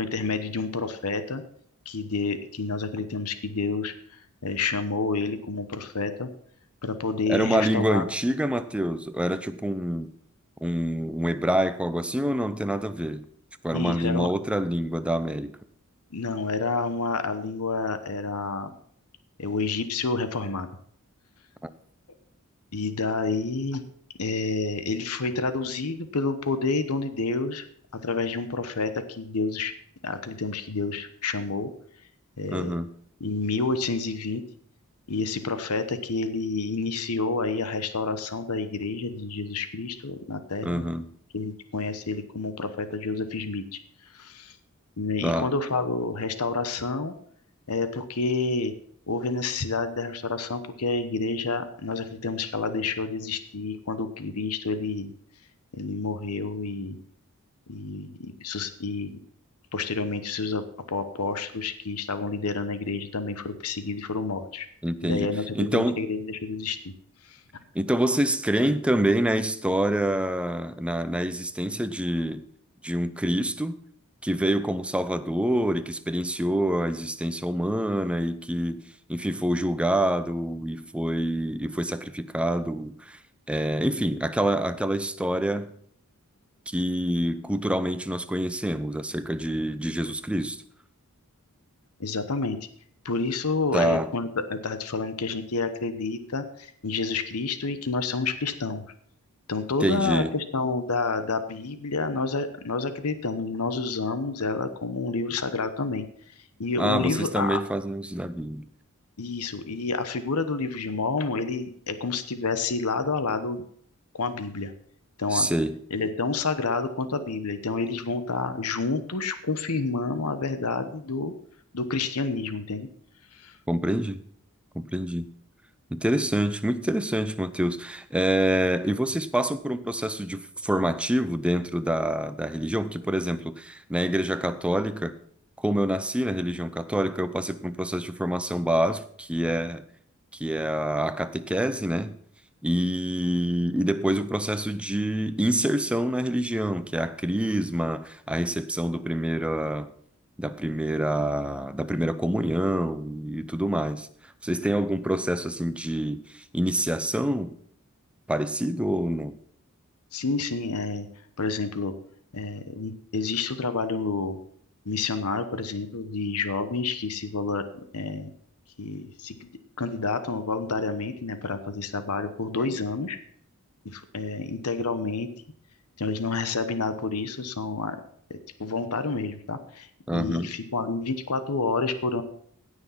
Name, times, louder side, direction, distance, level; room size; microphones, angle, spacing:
voice 1, 0.0-1.4 1.9-6.3 6.8-8.0 13.7-14.3 16.1-18.7 19.4-20.7 22.7-23.8 24.2-27.7 27.9-29.7 30.0-31.7 32.4-32.7 33.2-34.4 35.1-40.9 41.3-43.8 44.1-44.6 45.0-47.1 47.7-48.7 49.1-55.1 55.7-57.0 57.7-59.2 59.7-60.6 60.9-64.7 65.0-66.9 67.3-67.4 92.0-92.6 93.0-98.8 99.5-106.1 106.6-107.6 109.2-113.6 114.1-114.7 115.2-115.5 115.9-121.3 121.7-122.9 123.3-123.5 160.1-161.1 161.4-161.9 162.3-164.4 164.8-168.3 168.8-169.5 169.8-173.2 173.8-175.3 176.0-178.0 178.6-179.9 180.1-182.2, left 4 dB, 85° left, 1.0 m, -29 dB
voice 2, 7.3-10.1 10.6-13.2 13.6-15.6 21.6-21.7 32.5-32.9 40.6-41.1 45.2-45.5 64.8-66.1 67.7-72.5 72.8-73.8 74.2-83.2 83.5-85.7 86.7-90.6 93.7-94.1 99.8-100.3 106.8-108.7 115.3-115.8 123.7-124.2 124.7-125.3 125.9-135.2 135.6-139.8 140.3-142.2 142.6-149.9 150.4-154.1 154.4-157.5 158.3-159.4 180.1-180.5, right 1 dB, 5° right, 0.6 m, -26 dB
17.0 x 6.4 x 5.7 m
head